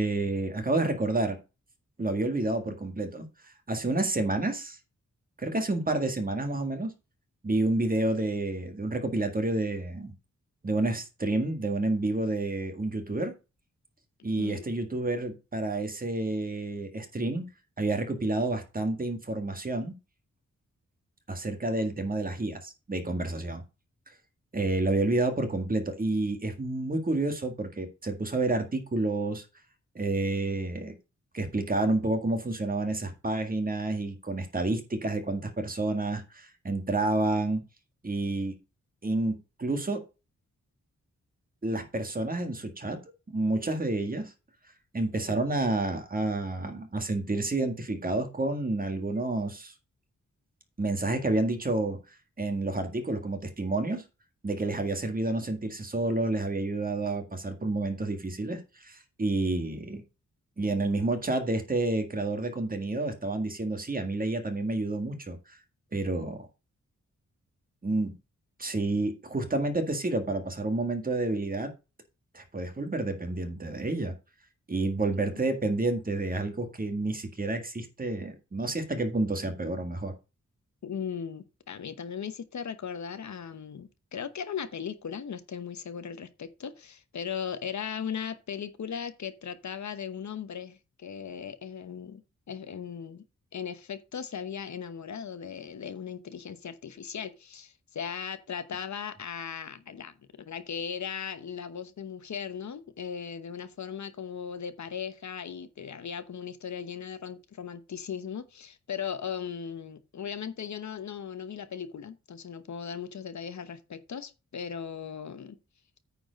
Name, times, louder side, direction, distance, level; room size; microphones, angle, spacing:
voice 1, 0.0-1.4 2.0-4.8 5.4-6.9 7.4-10.1 10.6-13.3 14.2-17.4 17.8-19.9 21.3-23.6 24.5-29.4 30.0-30.9 31.3-37.6 38.0-38.5 39.0-40.0 41.6-43.0 43.3-44.3 44.9-49.7 50.8-52.0 52.4-54.0 54.4-60.0 60.6-65.6 65.9-66.5 67.8-68.1 68.6-71.7 72.3-74.1 74.7-80.1, right 2 dB, 30° right, 1.9 m, -29 dB
voice 2, 80.8-92.2 92.5-93.2 93.5-115.6, left 7 dB, 70° left, 1.0 m, -38 dB
9.2 x 4.6 x 5.2 m
wide cardioid pair, 125°, 30 cm